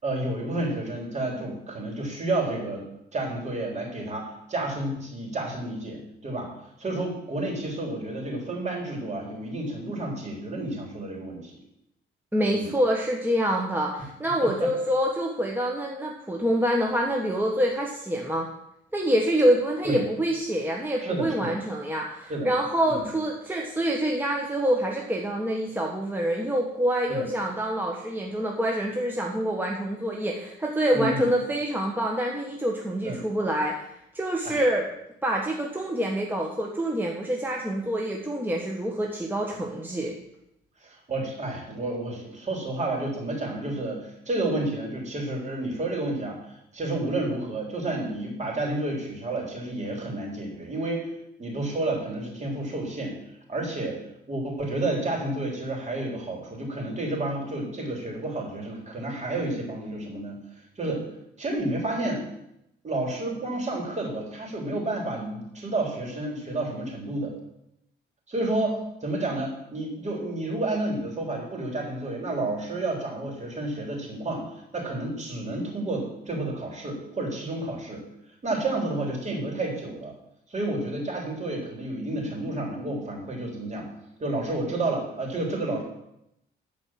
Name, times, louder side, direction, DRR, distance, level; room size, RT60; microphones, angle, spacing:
voice 1, 0.0-2.8 3.1-6.5 6.8-11.5 12.5-12.7 14.4-14.7 19.8-20.0 20.9-21.6 22.3-22.5 22.9-23.1 27.1-27.3 30.9-31.3 33.0-33.2 34.5-34.7 40.8-46.4 46.7-51.1 51.4-53.1 53.5-54.0 54.3-60.4 60.8-61.0 61.4-62.2 62.8-67.3 68.3-74.5 74.7-78.0 78.4-80.1 80.5-83.9 84.2-85.8, right 2 dB, 35° right, 0 dB, 3.7 m, -30 dB
voice 2, 12.3-18.5 18.9-33.9 34.1-34.9 35.2-40.1, right 1 dB, 10° right, 0 dB, 1.3 m, -26 dB
12.5 x 4.8 x 7.4 m, 0.81 s
cardioid pair, 90°, 20 cm